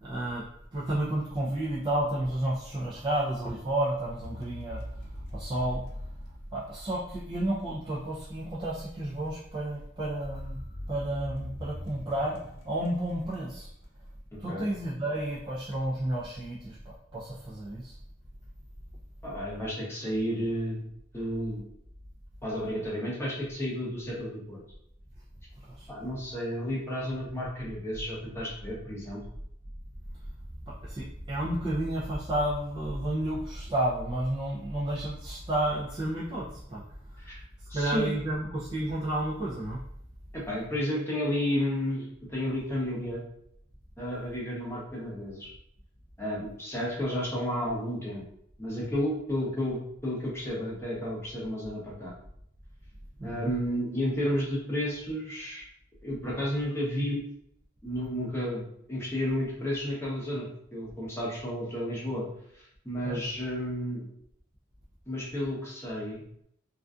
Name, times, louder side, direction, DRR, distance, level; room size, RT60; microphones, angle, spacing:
voice 1, 0.0-0.4 0.7-4.8 5.3-5.8 6.5-10.6 10.9-13.7 14.4-18.0 25.6-25.9 30.7-36.8 37.7-39.8 53.2-53.5 63.0-63.2, right 1 dB, 20° right, -7 dB, 0.4 m, -31 dB
sound 1, 4.2-7.2 10.2-13.6, left 1 dB, 50° left, 0.5 m, -42 dB
voice 2, 19.2-20.9 21.1-21.7 22.4-24.6 25.9-29.2 37.2-37.4 37.7-38.1 40.3-43.2 44.0-45.5 46.2-48.2 48.6-52.1 53.2-55.6 56.0-57.2 57.8-60.5 60.7-62.2 62.5-64.0 65.1-66.2, equal, 10° left, -6 dB, 0.7 m, -32 dB
2.4 x 2.3 x 2.3 m, 0.72 s
head